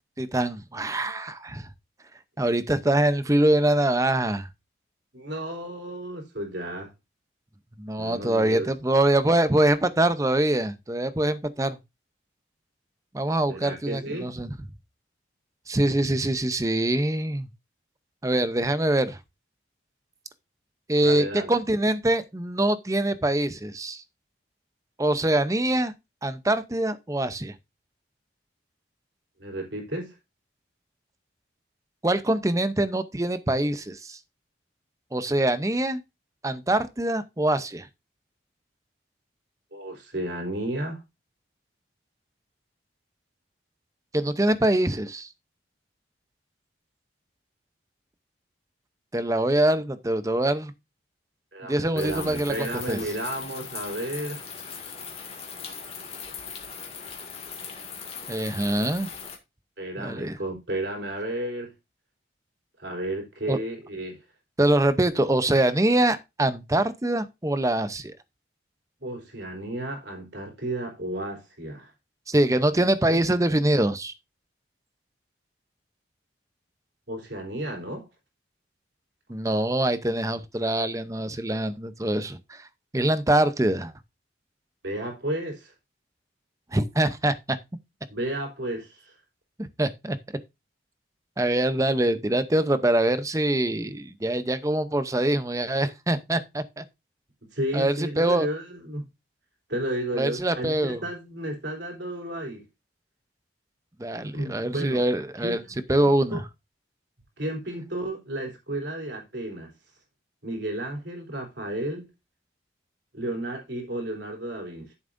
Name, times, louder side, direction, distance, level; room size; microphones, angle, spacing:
voice 1, 0.2-1.7 2.4-4.5 7.8-11.8 13.1-14.5 15.7-17.5 18.2-19.2 20.9-24.0 25.0-25.9 26.2-27.5 32.0-34.2 35.1-36.0 36.4-37.9 44.1-45.3 49.1-50.7 51.7-52.5 52.9-53.0 58.3-59.1 60.0-60.4 63.5-63.6 64.6-68.1 72.3-74.1 79.3-82.7 82.9-83.9 86.7-87.6 89.6-90.2 91.4-96.8 97.7-98.5 100.2-101.0 104.0-105.6 105.9-106.4, right 1 dB, 15° right, 0.7 m, -24 dB
voice 2, 5.1-6.9 8.0-8.7 13.5-14.3 21.0-21.5 29.4-30.2 39.7-41.0 51.5-54.4 59.8-61.7 62.8-64.2 69.0-71.9 72.7-73.2 77.1-78.1 84.8-85.7 88.1-89.2 97.5-99.0 99.7-102.6 104.2-105.0 105.4-106.4 107.4-109.7 110.4-112.1 113.1-114.9, right 1 dB, 60° right, 3.5 m, -33 dB
sound 1, 52.0-59.4, left 6 dB, 30° left, 2.0 m, -39 dB
12.5 x 7.3 x 2.6 m
head